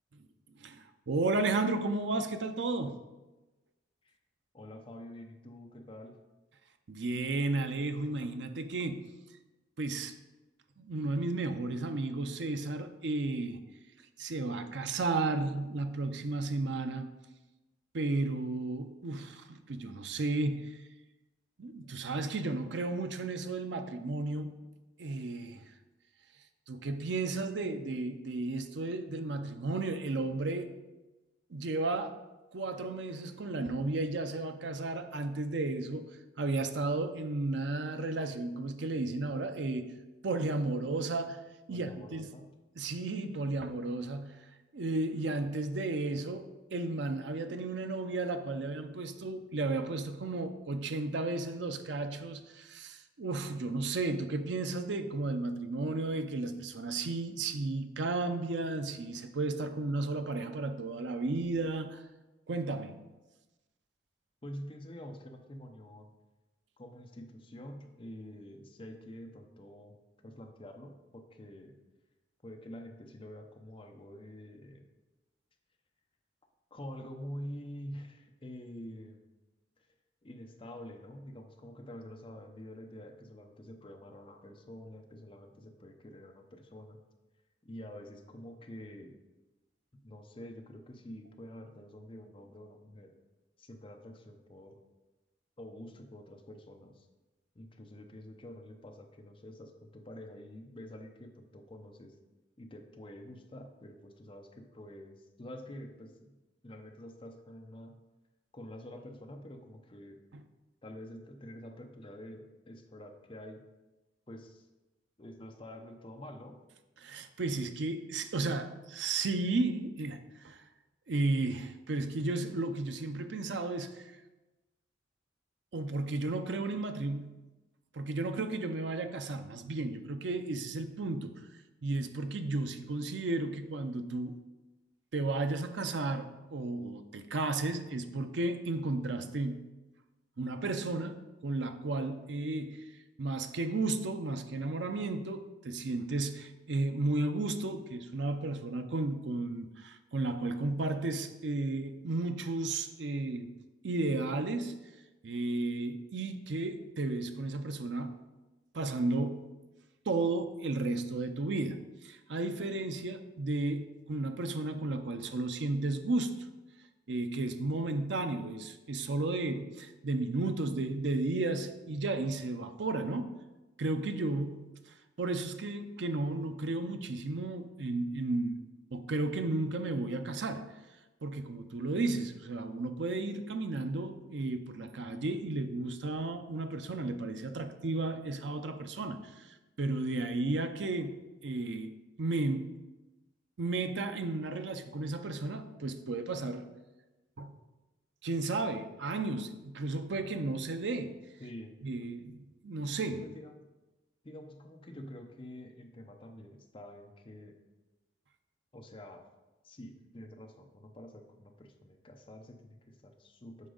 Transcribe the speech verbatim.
Hola Alejandro, ¿cómo vas? ¿Qué tal todo? Hola Fabio, bien, ¿y tú qué tal? Bien, Alejo, imagínate que, pues, uno de mis mejores amigos, César, eh, se va a casar la próxima semana, pero, uf, pues yo no sé, tú sabes que yo no creo mucho en eso del matrimonio. eh, ¿Tú qué piensas de, de- de esto de- del matrimonio? El hombre lleva cuatro meses con la novia y ya se va a casar. Antes de eso había estado en una relación, ¿cómo es que le dicen ahora? Eh, poliamorosa. Y antes, Poliamorosa. sí, poliamorosa. Eh, y antes de eso, el man había tenido una novia a la cual le habían puesto, le había puesto como ochenta veces los cachos. Uf, yo no sé, ¿tú qué piensas de como del matrimonio, de que las personas sí, sí cambian, sí se puede estar con una sola pareja para toda la vida? Cuéntame. Pues yo pienso, digamos, que el matrimonio como institución, eh, sí hay que de pronto replantearlo, porque puede que la gente sí lo vea como algo de, como algo muy eh, inestable, ¿no? Digamos como que también se nos ha vendido la idea de que solamente se puede amar a una persona, que solamente se puede querer a una persona, y a veces como que no sé, yo creo que sí puede haber casos donde un hombre o una mujer sientan atracción por o gusto por otras personas. Incluso yo pienso que a uno le pasa que, no sé, estás con tu pareja y ves a alguien que de pronto conoces y te puede gustar, pero pues tú sabes que puedes, tú sabes que pues finalmente estás con una, con una sola persona, pero como que tal vez es tener esa apertura de explorar qué hay, pues es- no está del todo mal, ¿no? Pues es que, o sea, sí, eh, eh, pero es que yo lo que yo siempre he pensado es, o porque yo no creo en el matrimonio, porque yo no creo que yo me vaya a casar, más bien, yo creo que ese es el punto, y es porque yo sí considero que cuando tú te vayas a casar o te cases es porque encontraste una persona con la cual, eh, más que gusto, más que enamoramiento, te sientes eh, muy a gusto, que es una persona con, con- con la cual compartes eh, muchos eh, ideales, eh, y que te ves con esa persona pasando todo el resto de tu vida, a diferencia de una persona con la cual solo sientes gusto, eh, que es momentáneo, es, es solo de, de minutos, de, de días y ya, y se evapora, ¿no? Creo que yo, por eso es que, que no, no creo muchísimo en, en, o creo que nunca me voy a casar, porque como tú lo dices, o sea, uno puede ir caminando eh, por la calle y le gusta una persona, le parece atractiva esa otra persona, pero de ahí a que eh, me meta en una relación con esa persona, pues puede pasar, quién sabe, años, incluso puede que no se dé. Sí, Eh, no pues sé. diga- digamos como que yo creo que el tema también está en que, o sea, sí, tienes razón. Uno para estar con una persona y casarse tiene que estar súper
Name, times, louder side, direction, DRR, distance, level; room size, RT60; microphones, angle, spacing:
voice 1, 0.6-3.0 6.9-9.1 9.8-10.1 10.8-13.6 14.2-17.1 17.9-20.8 21.6-24.5 25.0-25.7 26.7-30.7 31.5-32.1 32.5-39.9 40.2-41.4 41.7-42.3 42.8-44.4 44.7-62.0 62.5-63.0 110.3-110.4 117.0-120.6 121.1-124.2 125.7-127.4 127.9-131.3 131.8-134.4 135.1-139.7 140.4-141.2 141.4-142.8 143.2-153.5 153.8-154.7 155.2-158.2 158.7-159.5 160.1-166.3 167.1-173.4 173.8-174.7 175.2-178.6 178.9-180.7 181.2-189.5 189.8-191.9 192.2-192.7 193.6-196.7 197.4-197.6 198.2-201.1 201.8-203.2, right 2 dB, 70° right, 8 dB, 0.6 m, -33 dB
voice 2, 4.5-6.2 41.7-42.5 64.4-66.1 66.8-70.0 70.2-71.8 72.4-74.9 76.7-79.2 79.8-79.9 80.2-87.0 87.6-89.2 89.9-93.2 93.6-94.8 95.6-97.1 97.5-102.1 102.6-108.0 108.5-110.2 110.8-113.6 114.3-114.7 115.2-116.6 201.4-201.7 203.2-203.7 204.2-207.6 208.7-209.2 209.6-213.7, left 1 dB, 30° left, 4 dB, 0.7 m, -47 dB
8.2 x 5.2 x 3.9 m, 1.1 s
head